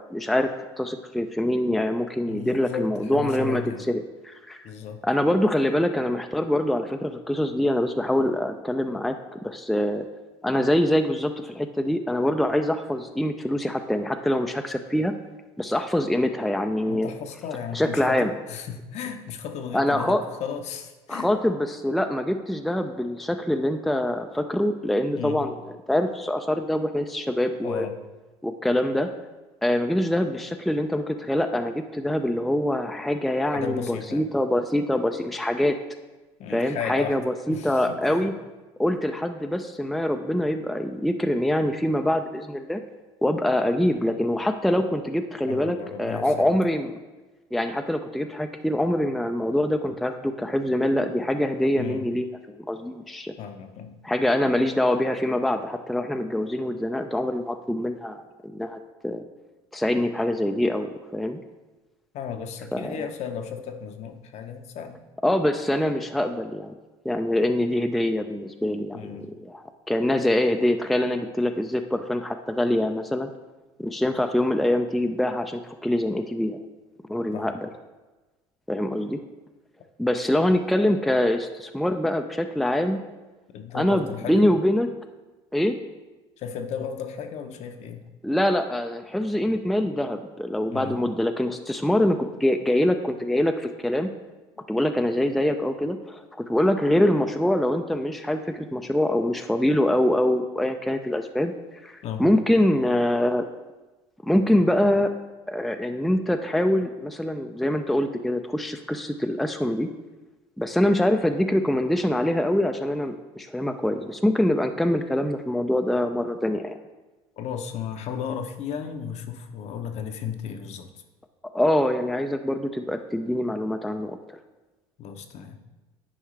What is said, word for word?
مش عارف تثق في في مين يعني ممكن يدير لك الموضوع من غير ما بالظبط تتسرق. بالظبط انا برضو خلي بالك انا محتار برضو على فكره في القصص دي، انا بس بحاول اتكلم معاك بس. آه، انا زي زيك بالظبط في الحته دي، انا برضو عايز احفظ قيمه فلوسي حتى يعني حتى لو مش هكسب فيها بس احفظ قيمتها انت يعني حفظتها يعني، انت بشكل مش عام. خاطب مش خاطب وجبت انا ذهب خ... خلاص. خاطب بس لا ما جبتش دهب بالشكل اللي انت فاكره، لان امم طبعا انت عارف اسعار الدهب واحنا لسه شباب و... اه والكلام ده. آه، ما جبتش دهب بالشكل اللي انت ممكن تتخيل، لا انا جبت دهب اللي هو حاجه حاجات يعني بسيطة يعني. بسيطه بسيطه بسيطه مش حاجات، مم، فاهم، حاجة حاجه واحدة. بسيطه قوي. قلت لحد بس ما ربنا يبقى يكرم يعني فيما بعد باذن الله وابقى اجيب. لكن وحتى لو كنت جبت خلي يا رب بالك آه، ربنا ع- يرزقك. عمري يعني حتى لو كنت جبت حاجات كتير عمري ما الموضوع ده كنت هاخده كحفظ مال، لا دي حاجه هديه امم مني ليها، فاهم قصدي، مش فاهمك اه. حاجة أنا ماليش دعوة بيها فيما بعد. حتى لو إحنا متجوزين واتزنقت عمري ما هطلب منها إنها ت- تساعدني في حاجة زي دي، أو فاهم. فاهمك، بس ف أكيد هي عشان لو شفتك مزنوق في حاجة هتساعدك. آه بس أنا مش هقبل يعني يعني لأن دي هدية بالنسبة لي يعني، امم كأنها زي أي هدية. تخيل أنا جبت لك إزازة برفان حتى غالية مثلا، مش ينفع في يوم من الأيام تيجي تبيعها عشان تفك لي زنقتي بيها، عمري ما هقبل، فاهمك. فاهم قصدي. بس لو هنتكلم كاستثمار بقى بشكل عام، الدهب أنا أفضل بيني حاجة؟ وبينك إيه. شايف الدهب أفضل حاجة ولا شايف إيه؟ لا لا حفظ قيمة مال ذهب لو بعد امم مدة، لكن استثمار انا كنت جاي جاي لك كنت جاي لك في الكلام. كنت بقول لك انا زي زيك او كده. كنت بقول لك غير المشروع، لو انت مش حابب فكرة مشروع او مش فاضيله او او ايا كانت الاسباب، اه ممكن آه، ممكن بقى آه، ان انت تحاول مثلا زي ما انت قلت كده تخش في قصة الاسهم دي. بس انا مش عارف اديك ريكومنديشن عليها قوي عشان انا مش فاهمها كويس، بس ممكن نبقى نكمل كلامنا في الموضوع ده مرة تانية يعني. خلاص، أنا هحاول أقرأ فيه يعني وأشوف وأقول لك أنا فهمت إيه بالظبط. اه يعني عايزك برضو تبقى تديني معلومات عنه اكتر. خلاص تمام.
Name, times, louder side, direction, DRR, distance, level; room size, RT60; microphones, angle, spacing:
voice 1, 0.1-0.5 0.8-3.6 3.9-4.6 5.0-10.1 10.4-15.1 15.6-17.1 17.7-18.3 19.7-20.2 21.1-25.5 25.9-27.9 28.4-29.1 29.6-35.8 36.5-38.3 38.8-42.8 43.2-46.9 47.5-53.3 54.0-59.2 59.7-61.4 62.7-63.0 65.2-66.7 67.0-73.3 73.8-76.6 77.1-77.7 78.7-79.2 80.0-83.0 83.7-84.9 85.5-85.8 88.2-94.1 94.7-101.5 101.8-103.4 104.2-105.1 105.5-109.9 110.6-116.8 121.5-124.4, left 1 dB, ahead, 6 dB, 0.4 m, -24 dB
voice 2, 2.3-3.8 4.6-5.0 16.9-21.3 25.1-25.4 27.6-28.0 33.5-34.2 36.4-37.2 37.5-38.3 45.5-46.5 51.7-52.0 53.4-54.0 62.1-65.0 68.9-69.3 77.3-77.6 83.5-84.5 86.4-88.0 90.7-91.0 94.6-94.7 102.0-102.3 117.4-121.0 125.0-125.6, left 7 dB, 55° left, 6 dB, 0.8 m, -34 dB
10.0 x 4.7 x 3.2 m, 1.2 s
supercardioid pair, 85°, 13 cm